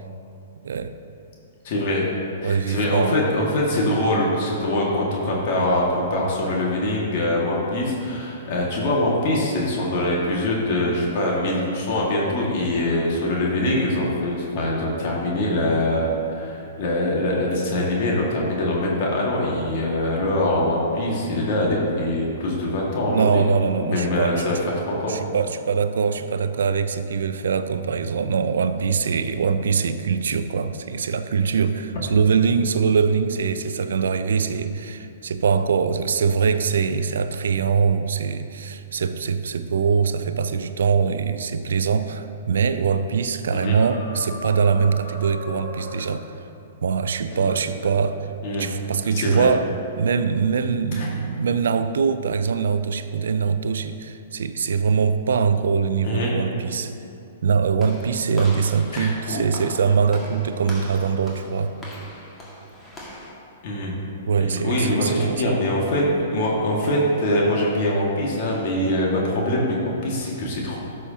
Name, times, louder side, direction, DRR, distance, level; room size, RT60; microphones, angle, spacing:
voice 1, 1.6-2.1 2.4-16.1 16.4-23.4 23.8-24.6 24.9-25.1 34.3-34.4 43.5-43.8 48.4-48.7 49.1-49.5 50.9-51.1 56.0-56.3 58.9-59.6 63.6-63.9 64.4-66.0 66.3-70.8, left 1 dB, 50° left, -3 dB, 1.8 m, -23 dB
voice 2, 2.4-3.2 23.1-24.4 25.1-46.2 46.8-48.3 48.6-49.6 49.9-56.9 57.4-61.7 64.3-65.6, right 6 dB, 75° right, 11 dB, 0.4 m, -22 dB
sound 1, 43.6-46.1 47.3-47.9 48.5-48.7, left 1 dB, 75° left, 1.8 m, -38 dB
Walk footsteps / Slam, 57.8-63.3, equal, 15° left, 1.8 m, -40 dB
13.0 x 6.3 x 2.8 m, 2.7 s
hypercardioid pair, 120°, 0 cm